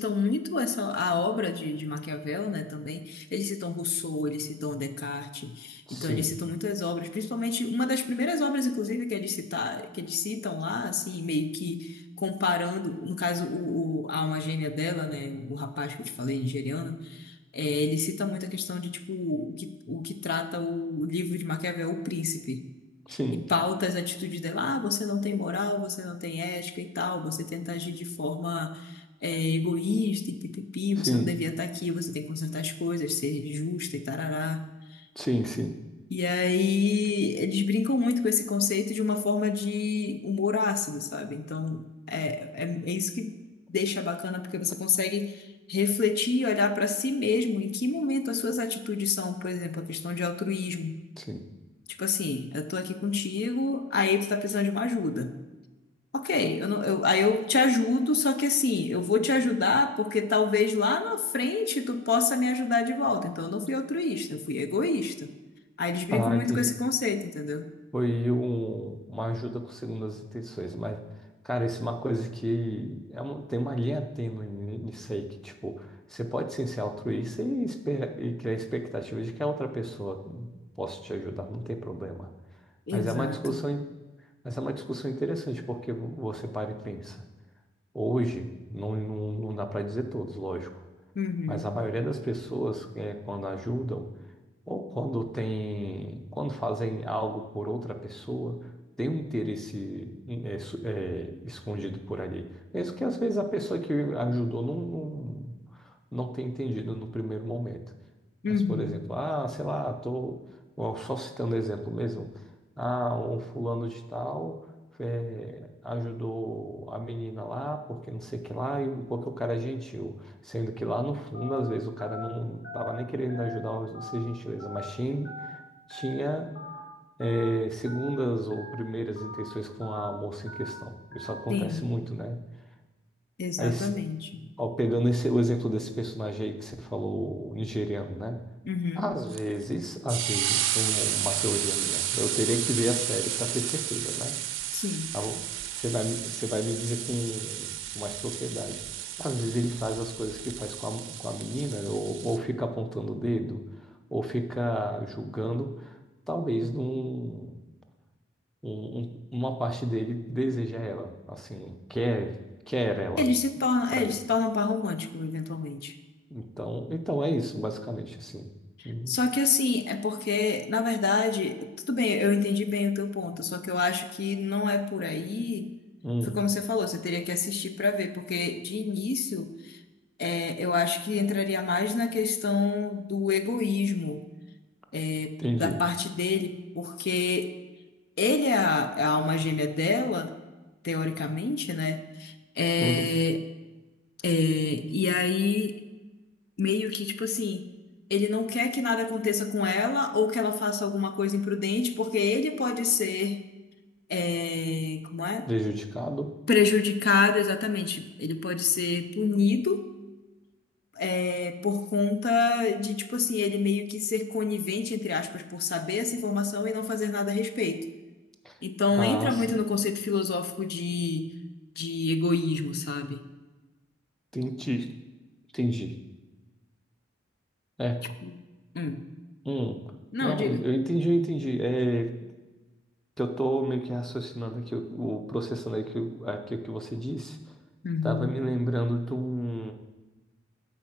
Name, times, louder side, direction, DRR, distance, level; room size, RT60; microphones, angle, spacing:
voice 1, 0.0-22.6 23.1-34.6 34.9-35.1 36.1-43.3 43.7-51.0 52.0-55.3 56.1-65.3 65.8-67.7 82.9-83.4 91.2-91.7 108.4-109.0 131.5-131.9 133.4-134.4 138.6-139.1 144.7-145.1 163.2-166.0 168.8-175.7 176.3-179.8 180.2-184.2 184.9-187.5 188.2-190.3 190.8-193.4 194.2-195.7 196.6-197.6 198.1-203.4 204.1-205.5 206.5-209.8 211.0-217.8 218.6-221.3 221.8-223.2 228.2-228.4 228.7-229.0 230.1-230.6 237.8-238.3, left 4 dB, 50° left, 10 dB, 0.5 m, -28 dB
voice 2, 5.9-6.3 23.1-23.4 31.0-31.3 35.2-35.7 51.2-51.4 66.1-66.7 67.9-71.0 71.4-80.5 80.8-82.3 82.9-83.8 84.4-87.2 87.9-90.7 91.5-94.1 94.7-98.7 99.0-102.5 102.7-107.8 108.5-110.4 110.8-112.3 112.8-114.6 115.0-125.6 125.9-126.5 127.2-132.4 133.6-133.9 134.6-138.5 139.0-144.4 145.1-145.4 145.7-148.8 149.2-153.6 154.1-156.0 156.3-157.6 158.6-162.4 162.7-163.3 163.9-164.1 166.3-168.5 168.8-169.2 176.0-176.4 185.4-185.7 192.8-193.1 205.5-206.3 218.4-218.6 218.9-219.5 224.3-224.9 225.5-225.9 227.8-228.1 229.4-229.8 230.2-232.1 233.2-237.4 238.0-239.7, equal, ahead, 5 dB, 0.6 m, -31 dB
Telephone, 121.3-121.6 122.0-122.2 122.6-122.9 123.3-123.5 123.9-124.2 124.6-124.8 125.3-125.5 125.9-126.1 126.6-126.8 127.2-127.4 127.9-128.1 128.5-128.7 129.2-129.4 129.8-130.0 130.5-130.7 131.1-131.3, left 2 dB, 80° left, 2.5 m, -40 dB
sound 1, 139.3-152.4, right 13 dB, 85° right, 0.5 m, -32 dB
9.0 x 4.4 x 7.3 m, 1.2 s
head